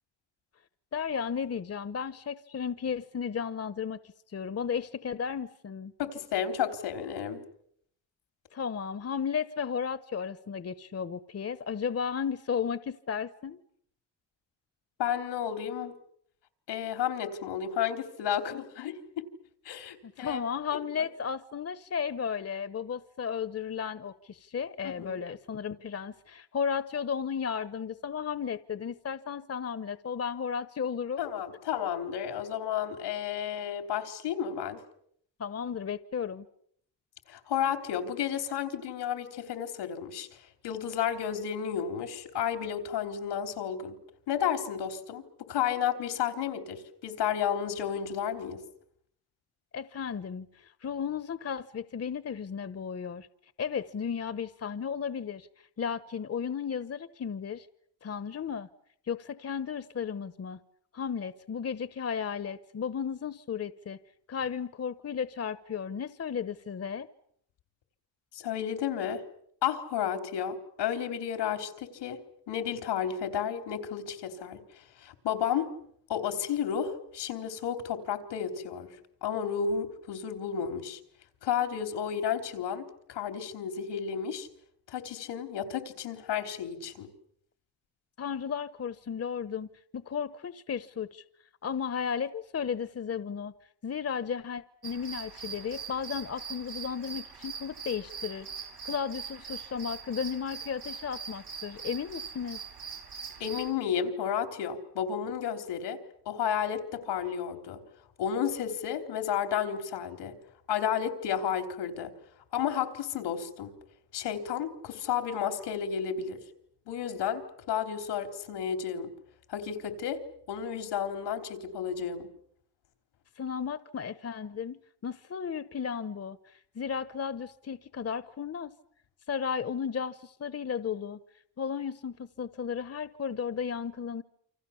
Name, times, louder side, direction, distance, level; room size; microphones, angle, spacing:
voice 1, 0.9-4.0 4.3-5.9 8.5-13.6 20.0-31.3 35.4-36.5 49.7-53.3 53.6-55.5 55.8-57.7 58.0-58.7 59.1-60.6 60.9-64.0 64.3-67.1 88.2-91.2 91.6-93.5 93.8-98.5 98.8-102.6 123.4-128.7 129.3-131.2 131.6-134.2, left 7 dB, 35° left, 1.1 m, -34 dB
voice 2, 6.0-7.4 15.0-15.9 16.7-19.2 19.7-20.4 24.8-25.2 31.2-34.8 37.3-40.3 40.6-44.0 44.3-45.2 45.5-48.6 68.3-69.2 69.6-72.2 72.5-74.6 75.0-75.7 76.1-78.9 79.2-81.0 81.4-84.5 84.9-87.1 103.4-106.0 106.3-107.8 108.2-110.4 110.7-112.1 112.5-113.7 114.1-116.4 116.9-119.1 119.5-120.2 120.5-122.3, left 8 dB, 90° left, 3.6 m, -32 dB
sound 1, 94.8-103.7, right 6 dB, 70° right, 3.9 m, -42 dB
29.0 x 25.5 x 7.2 m
cardioid pair, 85°, 41 cm